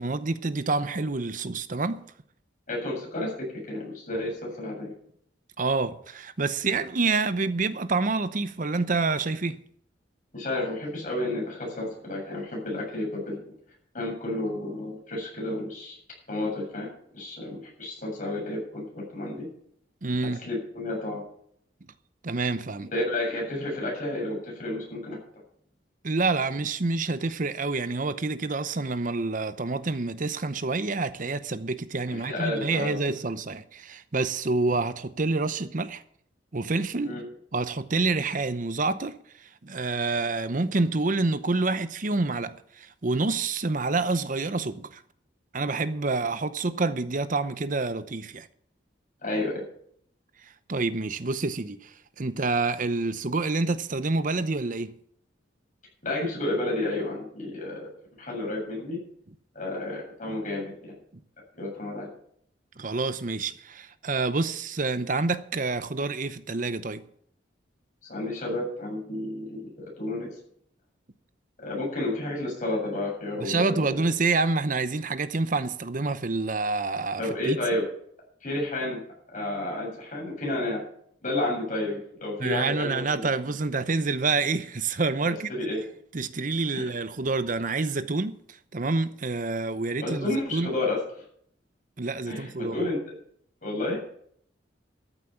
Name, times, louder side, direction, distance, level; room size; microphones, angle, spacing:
voice 1, 0.0-2.0 5.6-9.6 20.0-20.4 22.2-22.9 26.0-36.0 36.5-37.1 37.5-45.0 45.5-48.5 50.4-54.9 62.8-67.1 73.4-77.6 82.4-85.5 86.1-90.7 92.0-92.8, right 3 dB, 45° right, 0.8 m, -28 dB
voice 2, 2.7-4.9 10.3-13.4 13.9-16.0 16.3-16.9 17.1-19.5 20.2-21.2 22.9-25.2 32.3-32.9 37.0-37.2 49.2-49.6 56.0-57.9 58.2-59.0 59.5-60.9 61.5-62.1 68.1-70.3 71.6-74.0 77.2-77.8 78.4-79.0 79.3-80.8 81.2-83.3 85.5-85.8 86.7-86.9 90.0-91.0 92.3-93.0 93.6-94.0, left 2 dB, 45° left, 7.6 m, -31 dB
13.5 x 8.2 x 7.1 m
head